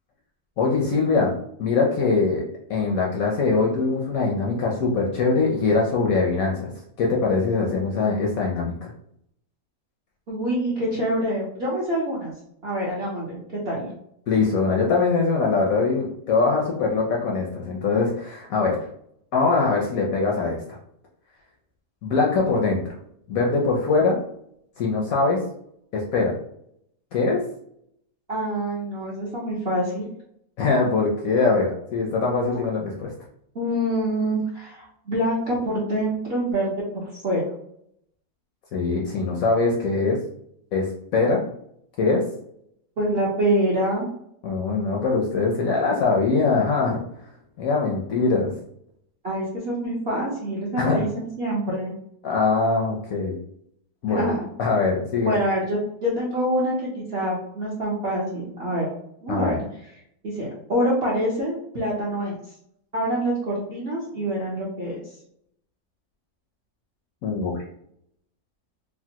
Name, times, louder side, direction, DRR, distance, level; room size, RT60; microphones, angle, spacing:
voice 1, 0.6-2.4 2.7-6.7 7.0-8.9 14.3-18.8 19.3-20.8 22.0-22.8 23.3-24.2 24.8-25.4 25.9-26.3 27.1-27.4 30.6-33.1 38.7-40.2 40.7-41.4 42.0-42.2 44.4-47.0 47.6-48.5 50.8-51.0 52.2-53.4 54.0-54.2 54.6-55.4 59.3-59.6 67.2-67.5, left 4 dB, 70° left, -1 dB, 0.8 m, -22 dB
voice 2, 10.3-12.3 12.6-13.9 28.3-30.1 31.6-31.7 33.5-37.4 43.0-44.1 49.2-51.9 54.1-54.4 55.3-58.9 59.2-59.5 59.8-62.6 62.9-65.2, right 1 dB, 65° right, -5 dB, 0.6 m, -26 dB
3.3 x 2.1 x 2.8 m, 0.71 s
omnidirectional pair, 2.0 m